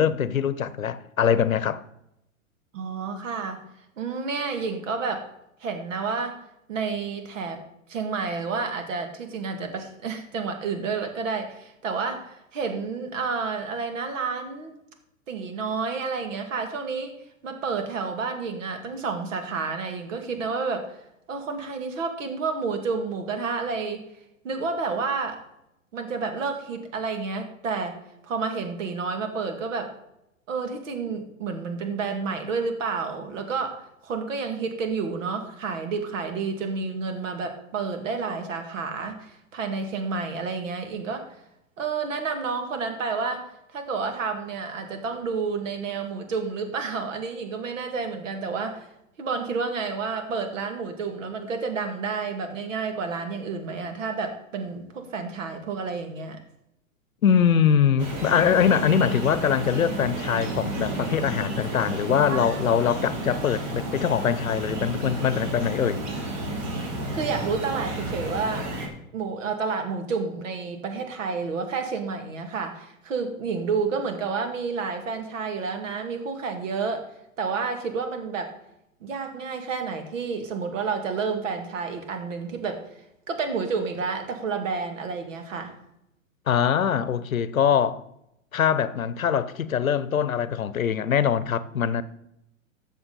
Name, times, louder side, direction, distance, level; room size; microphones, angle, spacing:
voice 1, 0.0-1.8 57.2-66.0 86.5-88.0 88.5-92.0, left 8 dB, 90° left, 0.8 m, -23 dB
voice 2, 2.7-3.6 4.0-5.3 5.6-6.4 6.7-7.6 7.9-14.7 15.3-17.2 17.4-21.0 21.3-24.1 24.4-25.4 25.9-28.0 28.2-29.9 30.5-41.4 41.8-48.9 49.2-56.4 62.3-62.6 67.1-68.8 69.1-77.1 77.4-78.5 79.0-82.9 83.3-85.8, right 4 dB, 70° right, 2.2 m, -30 dB
sound 1, 58.0-68.9, right 2 dB, 45° right, 3.3 m, -32 dB
13.0 x 7.0 x 4.0 m
hypercardioid pair, 115°, 40 cm